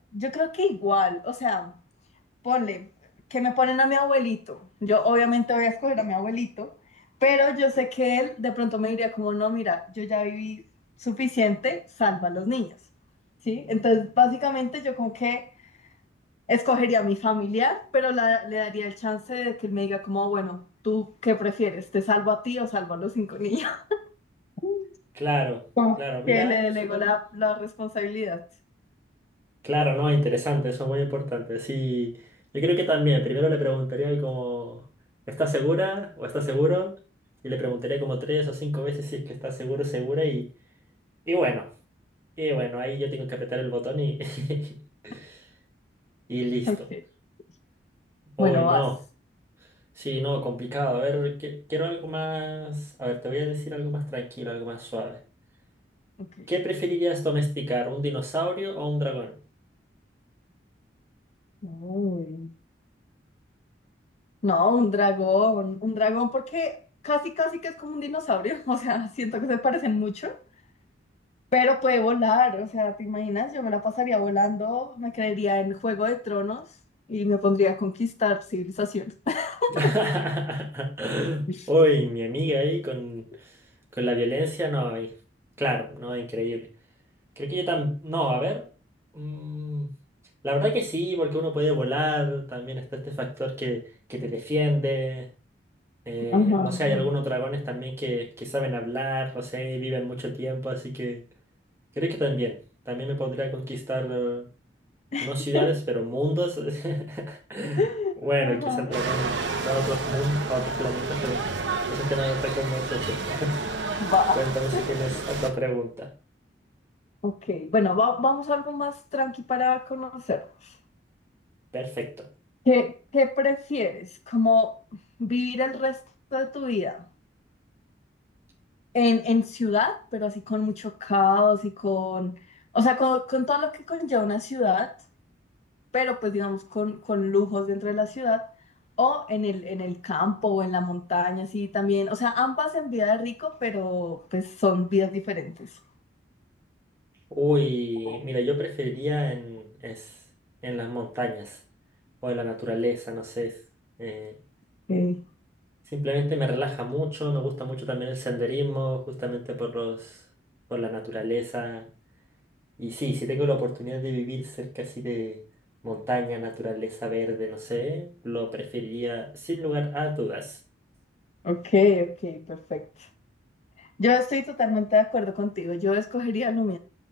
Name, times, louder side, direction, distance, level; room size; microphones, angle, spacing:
voice 1, 0.1-1.7 2.4-2.9 3.3-6.7 7.2-10.6 11.0-12.7 13.5-15.4 16.5-23.8 24.6-24.9 25.8-26.0 26.3-28.4 46.7-47.0 48.4-48.8 56.4-56.5 61.6-62.5 64.4-70.4 71.5-76.7 77.1-79.9 81.5-81.6 96.3-97.0 105.1-105.7 107.8-108.1 108.4-109.0 114.0-114.4 114.7-115.2 117.2-120.4 122.7-124.7 125.2-126.0 126.3-127.0 128.9-132.4 132.7-134.9 135.9-138.5 139.0-145.7 148.1-148.2 154.9-155.2 171.4-172.8 174.0-176.8, left 4 dB, 40° left, 0.5 m, -25 dB
voice 2, 25.2-25.6 26.0-27.1 29.6-32.1 32.5-34.8 35.3-37.0 37.4-40.5 41.3-41.7 42.4-44.8 45.0-45.4 46.3-46.9 48.4-48.9 50.0-55.2 56.5-59.3 79.7-83.3 83.9-85.1 85.6-86.7 87.4-88.7 89.1-89.9 90.4-93.8 94.1-95.3 96.1-101.2 102.0-102.6 102.9-104.5 105.2-107.8 108.2-109.4 109.6-111.5 111.9-113.8 114.4-116.1 121.7-122.3 147.3-150.1 150.6-151.6 152.2-153.6 154.0-154.4 155.9-160.2 160.7-161.8 162.8-165.4 165.8-170.6, equal, 15° right, 2.0 m, -28 dB
sound 1, 108.9-115.5, right 4 dB, 80° right, 1.2 m, -30 dB
7.6 x 7.3 x 3.7 m
head